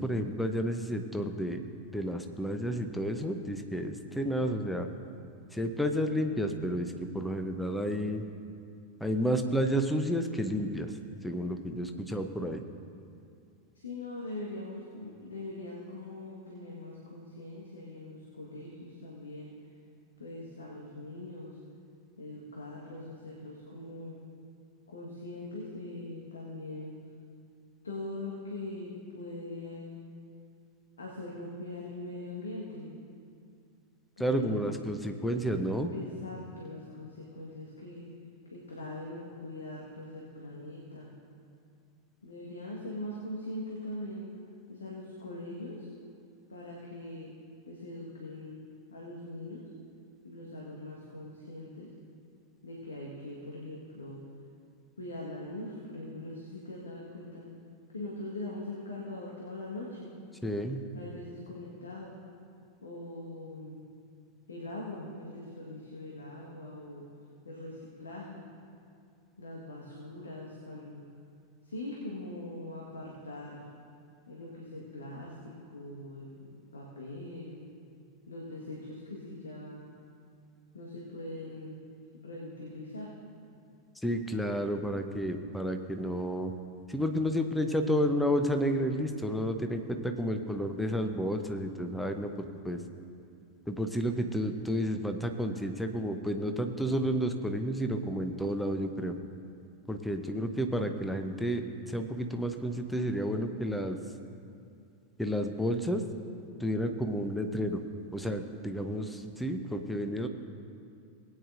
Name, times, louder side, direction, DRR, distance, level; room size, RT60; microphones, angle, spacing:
voice 1, 0.0-1.6 1.9-4.9 5.5-8.2 9.0-10.9 11.2-12.6 34.2-35.9 60.4-60.8 84.0-86.5 86.9-92.8 93.7-99.1 99.9-104.0 105.2-106.0 106.6-107.8 108.1-110.3, equal, 5° left, 6 dB, 0.8 m, -31 dB
voice 2, 13.7-19.5 20.2-21.6 22.2-24.2 24.9-27.0 27.8-30.1 31.0-32.9 34.2-34.7 35.9-38.1 38.5-41.1 42.2-44.3 44.7-45.9 46.5-47.3 47.6-48.6 48.9-49.6 50.2-51.9 52.6-54.2 55.0-57.4 57.9-60.1 60.9-62.1 62.8-63.9 64.5-67.0 67.4-68.5 69.4-71.1 71.6-73.7 74.3-77.6 78.3-79.9 80.7-81.8 82.2-83.1, left 2 dB, 70° left, -4 dB, 1.5 m, -42 dB
19.5 x 9.4 x 2.6 m, 2.4 s
figure-of-eight pair, 90°, 0 cm